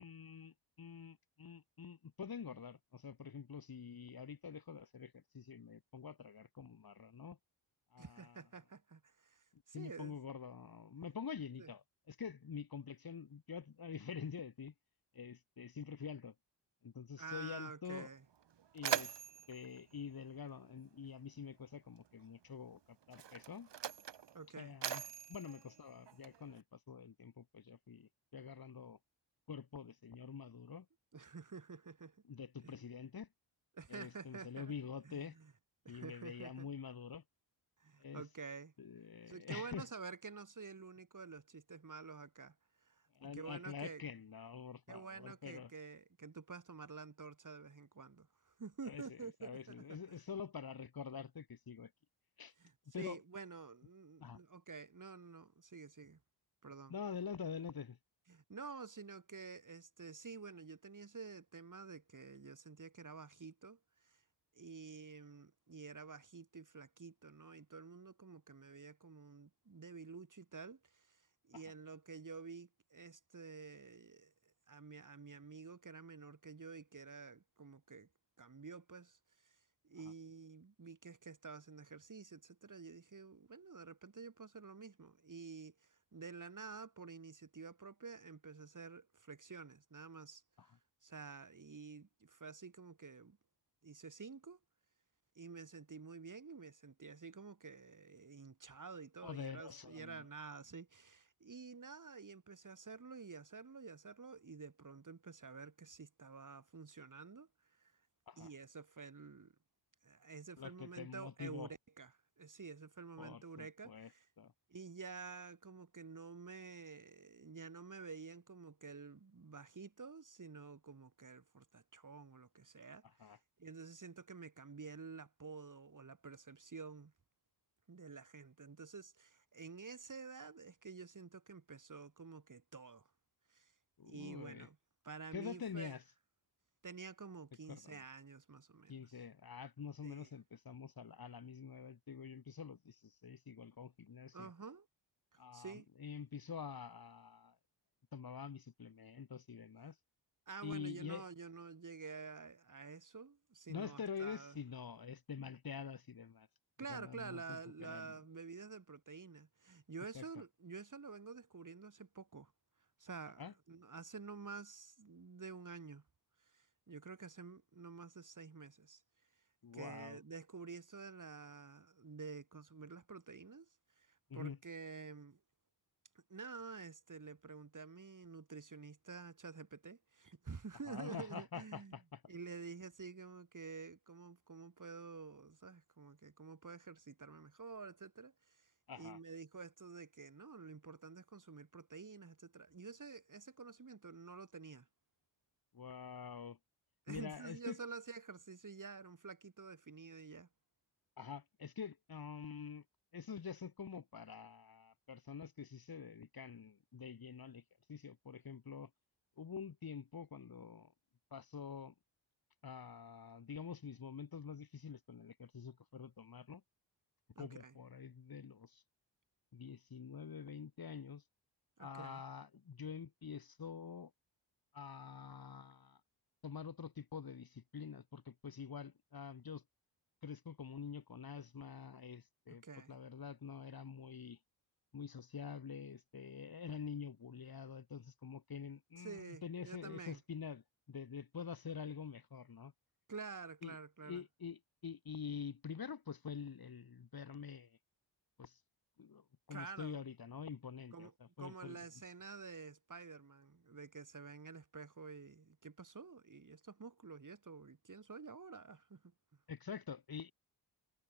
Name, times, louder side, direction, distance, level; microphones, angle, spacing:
voice 1, 0.0-7.4 7.9-8.3 9.5-14.7 15.1-16.3 16.8-18.1 18.7-19.2 19.5-22.8 23.1-23.7 24.6-25.0 25.3-29.0 29.5-30.9 32.3-33.3 33.9-35.4 35.9-37.2 38.0-38.2 38.8-39.8 43.1-45.7 48.9-51.9 52.4-52.5 52.9-53.2 54.2-54.4 56.9-58.0 71.5-71.6 90.6-90.7 99.2-100.3 108.3-108.5 110.6-111.7 113.2-114.1 114.4-114.5 123.2-123.4 134.0-134.7 135.3-136.0 137.7-138.0 138.9-144.5 145.4-147.6 148.1-150.0 150.6-151.3 153.7-156.5 156.9-158.1 160.1-160.2 163.4-163.5 169.6-170.2 174.3-174.6 180.9-182.2 188.9-189.2 195.7-196.6 197.1-197.8 201.2-202.8 203.1-207.6 207.9-208.9 209.4-210.9 211.3-211.9 212.6-216.6 217.4-218.8 219.5-221.2 221.8-224.1 224.7-226.0 226.4-229.6 230.2-232.6 232.9-234.4 234.9-242.7 243.6-243.8 244.0-247.8 248.4-248.6 249.0-251.9 259.5-260.3, left 7 dB, 50° left, 1.9 m, -47 dB
voice 2, 8.0-10.2 11.6-11.7 17.2-18.2 24.3-24.8 31.1-32.2 32.6-32.7 33.7-34.7 35.0-35.5 35.8-36.7 37.8-38.7 39.3-42.6 42.8-43.0 43.3-44.0 44.9-50.2 52.6-56.2 56.6-57.0 58.3-64.2 64.6-78.1 78.4-79.6 79.8-90.4 91.0-93.4 93.8-94.6 95.4-107.5 107.8-107.9 108.4-109.5 110.0-114.3 114.7-127.1 127.9-133.1 133.5-133.7 134.0-134.8 135.0-136.0 136.8-139.1 140.0-140.3 144.3-144.9 145.5-145.9 150.5-154.6 156.8-162.5 163.0-166.0 166.5-169.0 169.7-173.7 174.0-175.4 176.3-182.0 182.3-194.9 197.1-200.5 217.4-217.8 221.8-222.2 232.5-233.0 239.0-240.2 243.1-244.2 249.5-250.0 250.9-251.1 251.4-259.0, right 5 dB, 45° right, 3.8 m, -50 dB
Mechanisms, 17.9-18.0 18.3-21.0 22.0-22.2 23.0-26.6, right 9 dB, 65° right, 1.7 m, -43 dB
cardioid pair, 65°, 45 cm